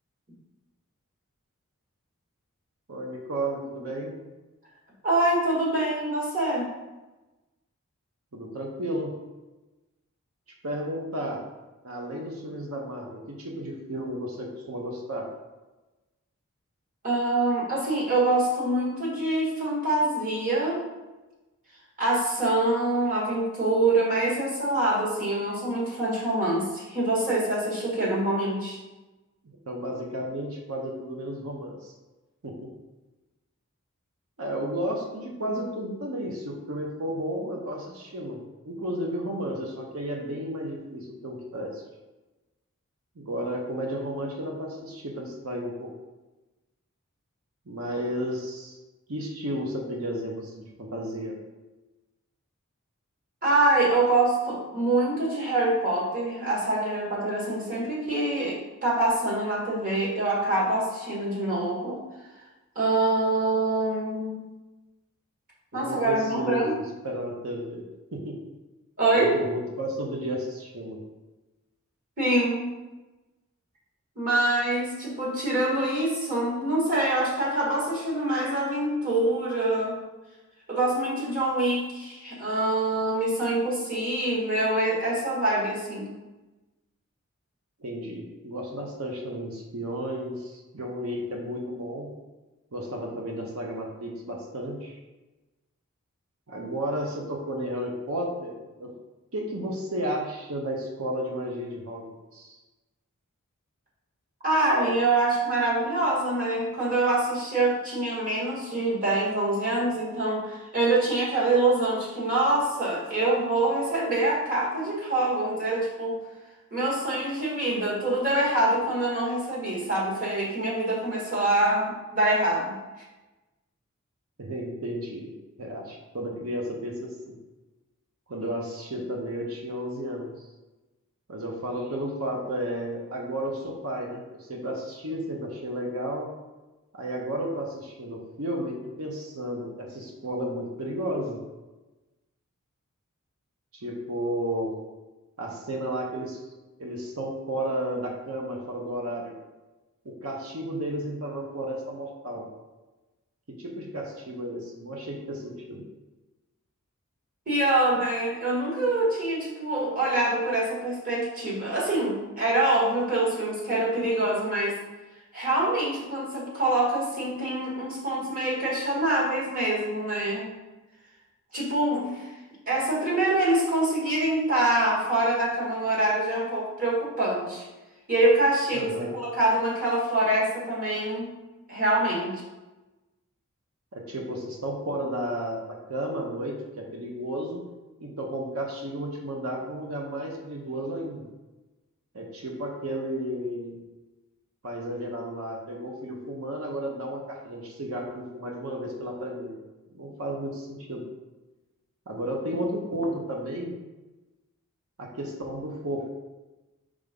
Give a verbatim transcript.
Oi, Nicole, tudo bem? Oi, tudo bem? E você? Tudo tranquilo. Te perguntar, além dos filmes da Marvel, que tipo de filme você costuma gostar? Ahn, assim, eu gosto muito de fantasia, ação, aventura, mas esse lado, assim, eu não sou muito fã de romance. E você, você assiste o que normalmente? Então, basicamente, quase tudo menos romance. É, eu gosto de quase tudo também. Se o filme for bom, eu tô assistindo. Inclusive romance, só que aí é bem mais difícil o filme que preste. Agora, a comédia romântica dá pra assistir, pra distrair um pouco. Mas que estilo você tem de exemplo assim, de fantasia? Ai, eu gosto muito de Harry Potter. A saga Harry Potter, assim, sempre que tá passando na T V, eu acabo assistindo de novo. Ahn, Eu Nossa, não agora me deu um consigo branco. esperar na T V. Eu Oi? durmo quase todo dia assistindo. Sim. Mas, tipo, tirando isso, não sei, eu acho que eu acabo assistindo mais aventura. Eu gosto muito de John Wick, ahn, Missão Impossível, e- essa vibe, assim. Entendi. Gosto bastante também de espiões. John Wick é muito bom. Gostava também da saga Matrix bastante. Agora você tocou em Harry Potter. O que que você acha da escola de magia de Hogwarts? Ah, e eu acho maravilhosa, né? Quando eu assisti, eu tinha menos de dez, onze anos, então eu ainda tinha aquela ilusão de que, nossa, eu vou receber a carta de Hogwarts. Era, tipo, meu sonho de vida. Tudo deu errado quando eu não recebi, sabe? Foi aí que minha vida começou a dar errado. Entendi. É, acho que toda criança pensa assim. Quando eu assisti também, eu tinha onze anos. Mas eu falo pelo fato, é, agora eu sou pai, né? Eu sempre assisti, sempre achei legal. Aí agora eu tô assistindo o filme e pensando, essa escola é muito perigosa. Tipo, a cena lá que eles eles estão fora da cama, fora do horário. O castigo deles é entrar na Floresta Mortal. Que tipo de castigo é esse? Não achei que fez sentido. Pior, né? Eu nunca tinha, tipo, olhado por essa perspectiva. Assim, era óbvio pelos filmes que era perigoso, mas realmente, quando você coloca assim, tem uns pontos meio questionáveis mesmo, né? Tipo, essa primeiro eles conseguirem estar fora da cama no horário já é um pouco preocupante. E aí o castigo ser Aham. colocado naquela floresta também, realmente. É tipo, vocês estão fora da, da cama à noite, o que é perigoso. Então, como castigo, eu vou te mandar para um lugar mais perigoso ainda. É tipo aquele pai exagerado lá, pegou o filho fumando, agora dá uma carteira de cigarro para ele fumar de uma vez para ele aprender. Não faz muito sentido. Agora, eu tenho outro ponto também, a questão do fofo.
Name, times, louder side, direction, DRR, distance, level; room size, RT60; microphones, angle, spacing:
voice 1, 2.9-4.1 8.3-9.1 10.6-11.4 11.8-15.3 29.7-31.9 32.4-32.5 34.4-38.4 38.6-41.8 43.2-45.9 47.7-48.8 49.1-51.3 65.7-67.8 68.1-68.4 69.1-71.0 87.8-92.1 92.7-95.0 96.5-98.5 98.8-98.9 99.3-102.6 124.4-125.3 125.6-127.3 128.3-130.3 131.3-136.3 136.9-141.4 143.8-144.7 145.4-146.4 146.8-149.3 150.0-152.5 153.6-155.8 178.7-179.1 183.9-187.6 188.0-191.2 192.1-193.8 194.6-199.6 199.9-201.0 202.1-203.7 205.0-206.0, equal, 80° right, 0 dB, 0.9 m, -33 dB
voice 2, 5.0-6.7 17.0-20.8 22.0-28.8 53.4-62.0 62.8-64.4 65.7-66.7 69.0-69.3 72.2-72.7 74.2-80.0 80.7-86.1 104.4-116.1 116.7-122.7 157.5-164.8 165.3-170.5 171.5-172.3 172.7-177.6 178.1-181.3 181.7-182.3, right 2 dB, 40° right, -6 dB, 2.1 m, -25 dB
5.0 x 3.6 x 5.2 m, 1.1 s
head